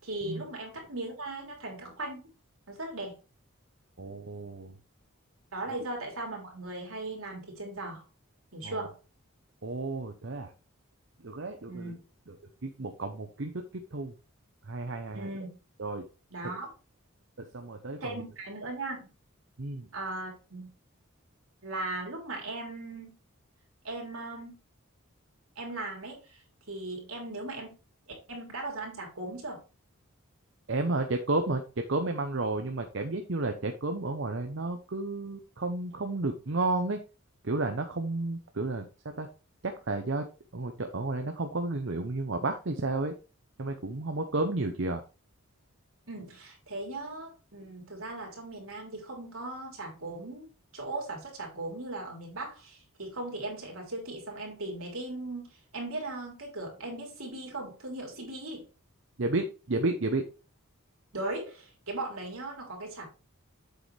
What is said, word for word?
Thì lúc Ừm. mà em cắt miếng ra ấy, nó thành các khoanh, nó rất đẹp. Ồ. Đó là lý do tại sao mà mọi người hay làm thịt chân giò, hiểu chưa? Ồ. Ồ, thế à? Được đấy, được, được, được, Ừm. được, được, biết một cộng một kiến thức tiếp thu. Hay, hay, hay, hay. Ừm. Rồi, thịt Đó. thịt xong rồi tới phần Thêm gì một nữa? cái nữa nha. Ừm. Ờ, ừm, là lúc mà em em, ơ, em làm ấy, thì em nếu mà em e em đã bao giờ ăn chả cốm chưa? Em hả? Chả cốm hả? Chả cốm em ăn rồi, nhưng mà cảm giác như là chả cốm ở ngoài đây nó cứ không không được ngon ấy, kiểu là, nó không kiểu là, sao ta? Chắc là do ở ngoài ch ở ngoài đây nó không có nguyên liệu như ngoài Bắc hay sao ấy, trong đây cũng hông có cốm nhiều chị à. Ừm, thế nhá, ừm, thực ra là trong miền Nam thì không có chả cốm, chỗ sản xuất chả cốm như là ở miền Bắc. Thì không thì em chạy vào siêu thị xong em tìm mấy cái em biết, ơ, cái cửa em biết CP không? Thương hiệu CP ấy. Dạ biết, dạ biết, dạ biết. Đấy, cái bọn đấy nhá, nó có cái chả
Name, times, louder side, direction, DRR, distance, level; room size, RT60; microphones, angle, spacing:
voice 1, 0.0-2.3 2.7-3.2 5.5-8.0 8.5-9.0 11.7-12.0 15.1-15.5 16.3-16.7 18.0-19.1 19.9-20.7 21.6-23.1 23.8-24.6 25.5-26.4 26.7-27.8 28.3-29.6 46.1-50.4 50.7-58.7 61.1-63.1, right 2 dB, 80° right, -1 dB, 3.4 m, -38 dB
voice 2, 4.0-4.8 5.7-5.8 8.6-8.9 9.6-10.5 11.2-12.0 12.6-14.1 14.6-15.3 15.8-16.0 17.4-18.2 19.6-19.9 30.7-37.0 37.4-39.3 39.6-40.3 40.5-43.1 43.6-45.0 59.2-60.2, right 2 dB, 55° right, 6 dB, 0.8 m, -32 dB
7.9 x 6.5 x 3.3 m, 0.33 s
head